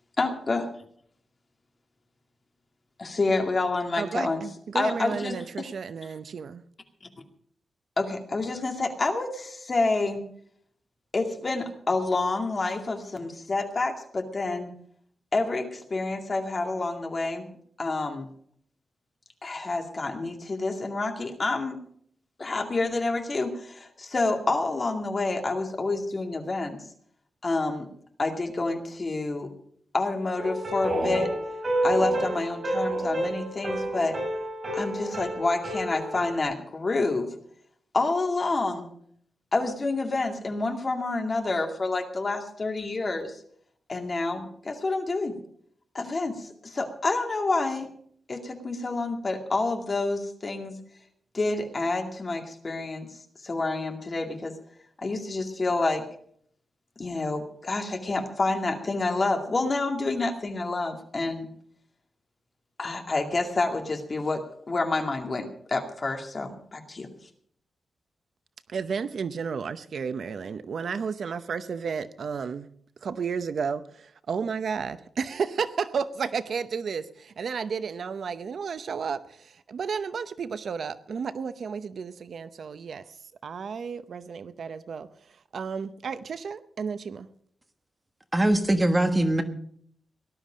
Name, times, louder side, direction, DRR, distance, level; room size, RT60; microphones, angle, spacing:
voice 1, 0.2-0.7 3.0-4.4 4.7-5.7 8.0-10.2 11.1-14.7 15.3-17.5 17.8-18.3 19.4-21.8 22.4-26.8 27.4-27.9 28.2-29.5 29.9-31.3 31.8-34.2 34.7-37.3 37.9-38.9 39.5-43.4 43.9-45.3 45.9-47.9 48.3-50.7 51.3-53.1 53.4-54.5 55.0-56.0 57.0-61.5 62.8-64.4 64.7-67.1, left 3 dB, 30° left, 4 dB, 2.3 m, -28 dB
voice 2, 4.0-6.6 68.7-72.7 73.0-83.0 83.4-85.1 85.5-87.3, right 6 dB, 55° right, 13 dB, 0.7 m, -32 dB
sound 1, 30.4-36.4, right 1 dB, 30° right, 5.5 m, -29 dB
voice 3, 88.3-89.4, right 1 dB, 15° right, 7 dB, 1.3 m, -22 dB
18.5 x 12.0 x 5.1 m, 0.63 s
wide cardioid pair, 160°, 0 cm